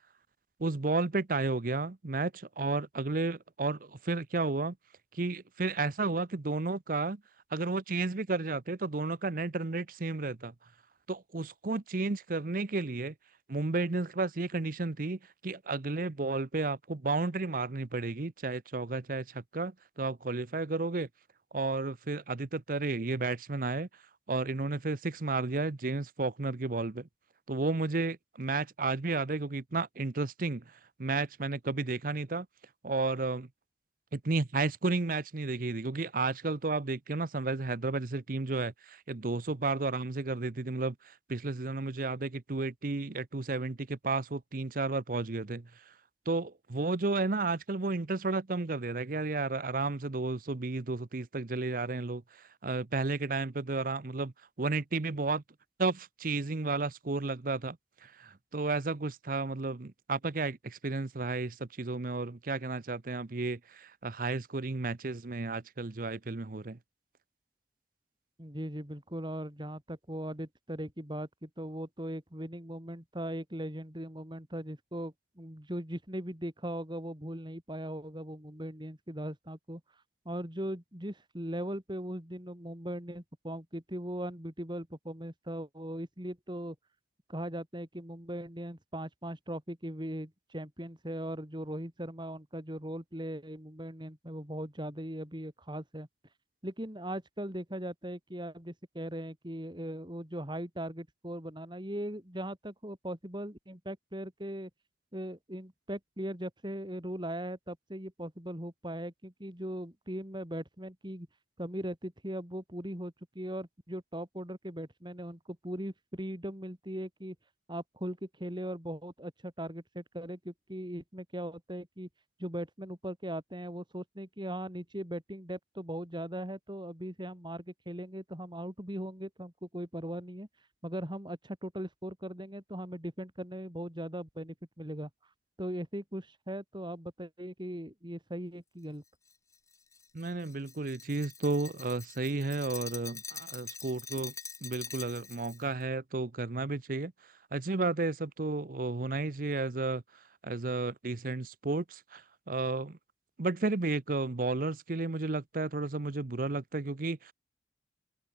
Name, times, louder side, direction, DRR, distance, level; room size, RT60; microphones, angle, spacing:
voice 1, 0.6-4.8 5.1-7.2 7.5-10.5 11.1-13.1 13.5-21.1 21.5-23.9 24.3-27.1 27.5-30.6 31.0-32.5 32.8-33.5 34.1-45.7 46.3-52.2 52.6-54.3 54.6-55.4 55.8-57.8 58.0-66.8 140.1-144.3 144.6-147.1 147.5-150.0 150.4-153.0 153.4-157.3, right 3 dB, 50° right, 0.8 m, -32 dB
voice 2, 68.4-79.8 80.3-86.8 87.3-96.1 96.6-104.7 105.1-111.3 111.6-117.4 117.7-122.1 122.4-130.5 130.8-135.1 135.6-139.0, right 1 dB, 25° right, 3.9 m, -39 dB
Glass, 139.3-145.6, left 5 dB, 15° left, 2.6 m, -45 dB
open air
head